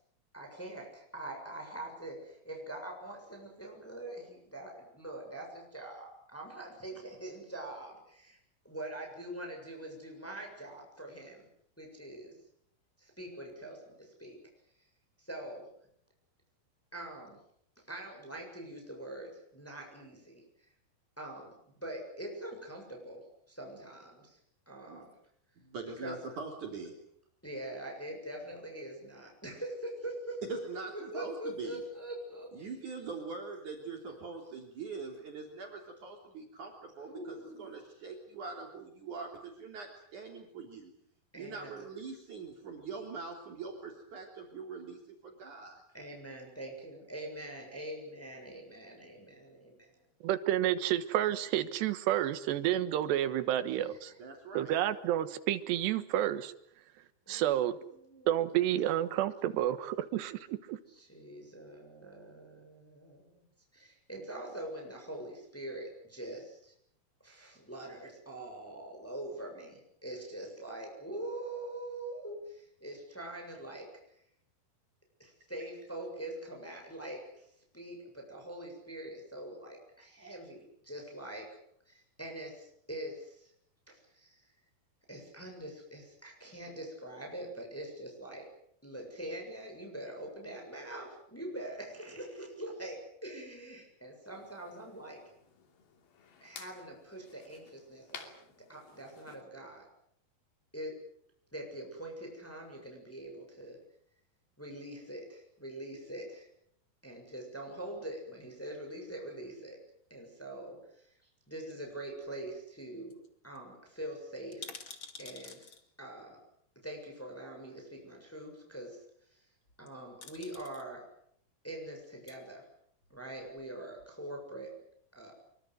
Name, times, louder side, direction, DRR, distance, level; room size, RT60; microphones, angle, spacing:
voice 1, 0.3-8.4 8.6-11.5 11.8-12.3 13.0-14.4 15.2-15.7 16.9-17.4 17.9-20.4 21.2-24.4 24.7-25.1 26.0-26.1 27.4-30.4 30.9-32.7 37.1-37.7 41.3-41.8 45.9-50.0 53.9-54.2 57.3-57.6 57.9-58.8 60.9-63.4 63.7-66.7 67.2-73.9 75.2-77.5 77.7-81.5 81.9-83.5 83.9-84.4 85.1-88.5 88.8-95.2 96.4-98.3 98.7-99.9 100.7-101.0 101.5-103.8 104.6-106.5 107.0-109.8 110.1-111.1 111.5-113.2 113.4-114.8 115.2-116.4 116.8-119.0 119.3-119.4 119.8-121.0 121.6-122.7 123.1-124.7 125.1-125.3, right 1 dB, 5° left, 1 dB, 7.0 m, -44 dB
voice 2, 25.6-26.9 30.5-31.8 32.5-40.9 41.3-45.8 54.2-54.8 64.1-64.3, right 4 dB, 50° right, 2 dB, 4.5 m, -43 dB
voice 3, 50.2-54.1 54.6-56.5 57.3-57.8 58.3-60.8, right 12 dB, 85° right, 11 dB, 3.4 m, -30 dB
sound 1, 94.3-99.4, left 6 dB, 65° left, 4.6 m, -53 dB
sound 2, 111.7-112.5 112.8-112.9 113.1-113.3 113.5-113.6 114.4-115.8 117.0-117.1 119.6-119.9 120.2-120.8 122.0-122.4 123.0-123.7 124.0-124.1, left 5 dB, 35° left, 2.7 m, -49 dB
25.5 x 24.0 x 8.0 m, 0.68 s
omnidirectional pair, 4.9 m